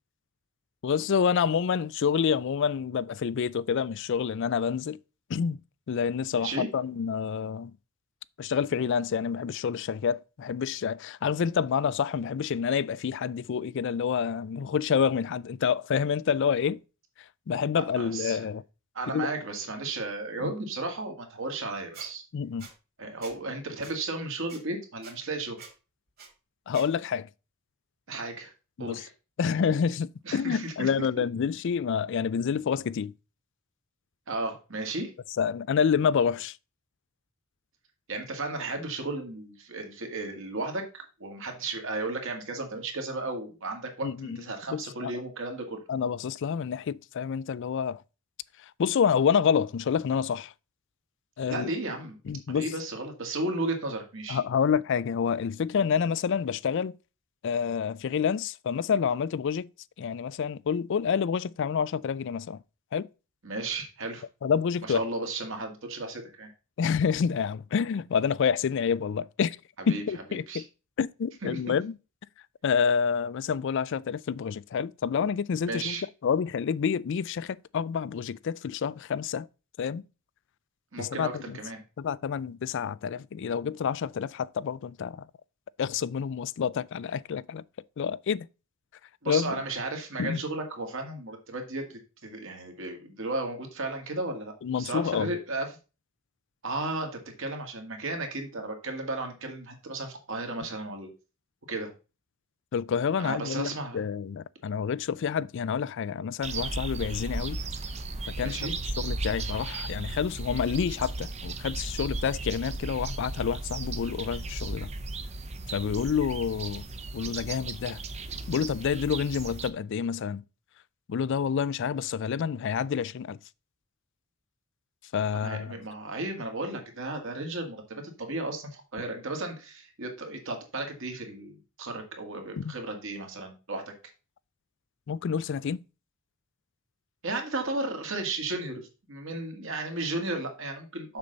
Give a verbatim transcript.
بص، هو انا عموما شغلي عموما ببقى في البيت وكده، مش شغل ان انا بنزل. لان صراحة ماشي. آه، بشتغل فريلانس، يعني ما بحبش شغل الشركات، ما بحبش. عارف انت بمعنى صح، ما بحبش ان انا يبقى في حد فوقي كده، اللي هو ما باخدش شاور من حد، انت فاهم انت اللي هو ايه. بحب ابقى لا ال بس انا معاك، بس معلش جاوبني بصراحه وما تحورش عليا بس. آه، هو انت بتحب تشتغل من شغل البيت ولا مش لاقي شغل؟ هقول لك حاجة. حاجه. قول. بص. انا ما بنزلش، ما يعني بنزل لي فرص كتير، اه ماشي. بس انا اللي ما بروحش. يعني انت فعلا حابب الشغل الف- الف- لوحدك ومحدش يبقى يقول لك اعمل كذا ما تعملش كذا بقى، وعندك م- وقت من م. تسعة ل خمسة بص، كل يوم والكلام ده كله. انا باصص لها من ناحيه، فاهم انت اللي هو. بص، هو هو انا غلط، مش هقول لك ان انا صح. لا أه، ليه يا عم؟ ليه بص. بس غلط؟ بس قول وجهة نظرك ه- ماشي. هقول لك حاجه، هو الفكره ان انا مثلا بشتغل أه فريلانس، فمثلا لو عملت بروجكت، يعني مثلا قول قول اقل بروجكت هعمله عشرة آلاف جنيه مثلا. حلو. ماشي حلو. فده ما بروجكت شاء واحد. الله، بس عشان ما حد تقولش لحسيتك يعني. ده يا عم. وبعدين اخويا يحسدني، عيب والله. حبيبي حبيبي. المهم، آه مثلا بقول عشرة آلاف في البروجكت. حلو. طب لو انا جيت نزلت شركه، ماشي. هو بيخليك بي- بيفشخك اربع بروجكتات في الشهر، خمسه، فاهم؟ ب ممكن سبعة، اكتر كمان. سبعة تمن تسعة آلاف جنيه. لو جبت ال عشرة آلاف حتى برضه انت اخصم منهم مواصلاتك على اكلك على اللي هو ايه ده. اللي بص انا هو مش عارف مجال شغلك هو فعلا المرتبات ديت بت... يعني ب- دلوقتي موجود فعلا كده ولا لا؟ بس انا المنصوره، اه. عارف. اه انت بتتكلم عشان مكانك انت، انا بتكلم بقى لو هنتكلم حته مثلا في القاهره مثلا ولا وكده. في القاهره انا انا عايز بس اقول لك، اسمع. آه، انا ما لقيتش في حد. يعني اقول لك حاجه، مثلا واحد صاحبي بيعزني قوي، فكان شاف ماشي. الشغل بتاعي فراح يعني خده. هو ما قاليش حتى، هو خد الشغل بتاعي سكرينات كده وراح بعتها لواحد صاحبه، بيقول له ايه رايك في الشغل ده. فبيقول له بيقول له ده جامد ده. بيقول له طب ده يديله رينج مرتب قد ايه مثلا. بيقول له ده والله مش عارف، بس غالبا هيعدي ال عشرين ألف. ف ما ما ايوه، ما انا بقول لك ده ده رينج المرتبات الطبيعي اصلا في القاهره. انت مثلا يط- يط- بالك قد ايه في التخرج، او بخبره قد ايه مثلا لوحدك؟ ممكن نقول سنتين. يعني تعتبر فريش جونيور، من يعني مش جونيور لا، يعني ممكن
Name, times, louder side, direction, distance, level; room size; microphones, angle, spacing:
voice 1, 0.8-5.0 5.3-5.6 5.9-7.8 8.4-16.8 17.5-18.6 19.1-19.3 20.4-20.5 22.3-22.7 26.7-27.3 28.8-29.0 29.4-33.1 35.4-36.6 44.0-44.4 44.7-45.1 45.9-48.0 48.8-50.5 51.4-51.7 52.3-52.7 54.3-56.9 57.4-59.7 60.0-62.6 62.9-63.1 64.4-65.0 66.8-69.6 69.9-70.6 71.0-71.9 72.6-79.5 79.8-80.0 81.0-81.6 82.0-85.2 85.8-87.6 88.0-88.5 89.3-89.6 90.2-90.4 94.6-95.3 102.7-107.6 108.4-108.7 109.0-114.9 115.7-116.9 117.1-118.0 118.5-120.4 121.1-123.4 125.1-125.7 132.6-132.7 135.1-135.8, left 7 dB, 60° left, 0.3 m, -28 dB
voice 2, 6.3-6.7 17.8-18.4 18.9-22.2 23.0-25.7 28.1-28.5 28.8-29.1 30.2-31.2 34.3-35.1 38.1-45.8 51.5-52.2 52.5-54.4 63.4-64.2 64.9-66.5 69.8-70.0 70.3-70.6 71.4-71.8 75.7-76.0 80.9-81.8 89.2-95.8 96.6-101.1 101.7-101.9 103.2-104.0 108.4-108.7 125.4-133.8 137.2-141.2, right 2 dB, 65° right, 1.9 m, -34 dB
Squeak, 21.9-22.1 22.6-22.7 23.2-23.4 23.8-23.9 24.5-24.6 25.0-25.1 25.6-25.7 26.2-26.3 26.7-26.9, right 5 dB, 45° right, 2.4 m, -45 dB
sound 1, 106.4-119.7, right 2 dB, 30° right, 0.6 m, -35 dB
6.9 x 6.6 x 3.9 m
head